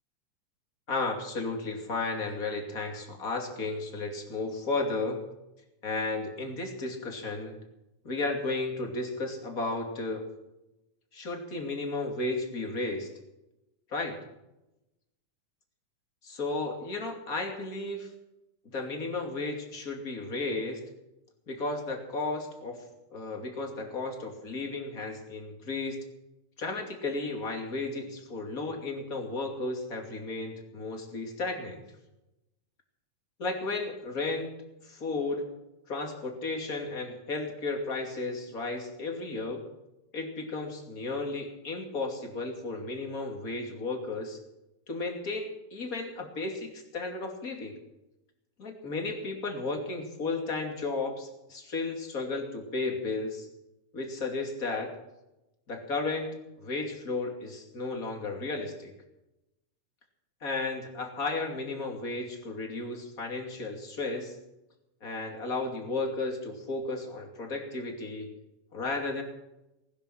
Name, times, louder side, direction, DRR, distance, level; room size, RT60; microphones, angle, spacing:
voice 1, 0.9-5.2 5.8-7.6 8.0-10.2 11.1-13.1 13.9-14.2 16.2-18.1 18.7-20.8 21.5-22.8 23.1-26.1 26.6-31.8 33.4-34.5 34.8-35.5 35.9-39.6 40.1-44.4 44.9-47.8 48.6-53.5 53.9-54.9 55.7-58.9 60.4-64.4 65.0-68.3 68.7-69.2, left 3 dB, 30° left, 2 dB, 2.9 m, -34 dB
19.5 x 13.0 x 5.8 m, 0.94 s
omnidirectional pair, 3.7 m